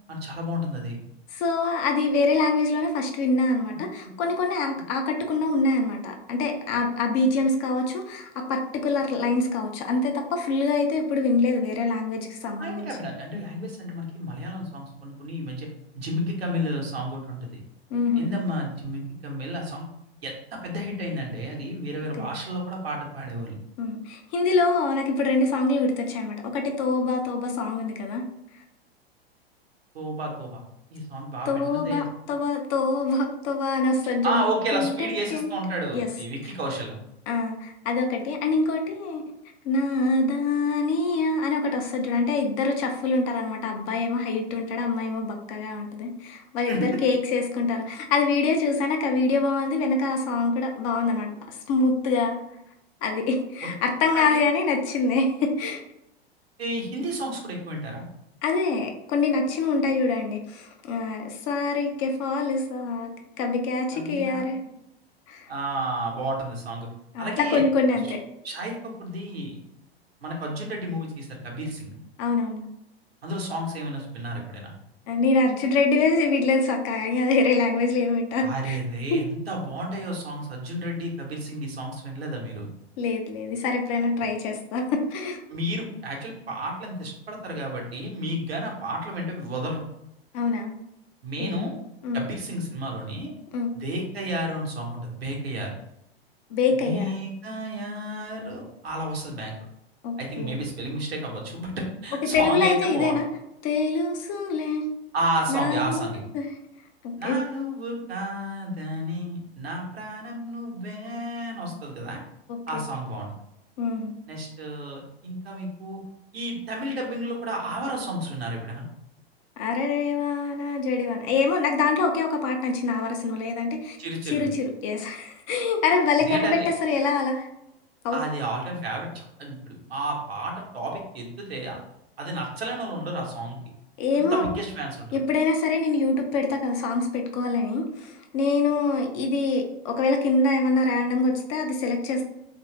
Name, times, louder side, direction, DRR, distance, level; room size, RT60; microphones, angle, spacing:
voice 1, 0.1-1.0 3.7-4.1 12.6-15.7 15.9-17.6 18.2-19.8 20.2-23.5 29.9-30.6 30.9-32.1 34.2-37.0 46.7-46.9 53.6-53.7 54.1-54.2 56.6-58.0 63.9-64.5 65.5-66.9 67.2-67.6 68.4-69.6 70.2-72.0 73.2-74.7 78.4-82.7 85.5-89.8 91.2-91.7 92.1-93.3 93.7-95.7 96.8-99.6 100.2-103.1 105.1-106.2 107.2-112.2 112.7-113.3 114.3-116.0 116.3-118.8 124.0-124.5 126.2-126.7 128.1-131.8 132.2-133.6 134.1-135.2, right 1 dB, 75° right, -1 dB, 1.0 m, -31 dB
voice 2, 1.3-13.1 13.3-13.4 17.9-18.4 22.2-22.3 23.8-28.2 31.5-35.5 35.9-36.1 37.3-39.2 39.6-52.4 53.0-55.8 58.4-63.1 63.4-64.6 65.3-65.5 67.1-68.2 72.2-72.6 75.1-78.8 79.1-79.2 83.0-85.4 90.3-90.8 91.4-91.7 92.0-92.2 93.5-93.7 96.5-97.0 100.0-100.6 102.3-103.3 103.6-104.9 105.5-106.5 107.0-107.4 112.5-112.8 113.8-114.1 119.6-124.0 124.3-127.5 128.0-128.2 134.0-134.5 135.1-142.2, left 3 dB, 35° left, 3 dB, 0.5 m, -25 dB
3.0 x 2.5 x 3.0 m, 0.82 s
figure-of-eight pair, 95°, 31 cm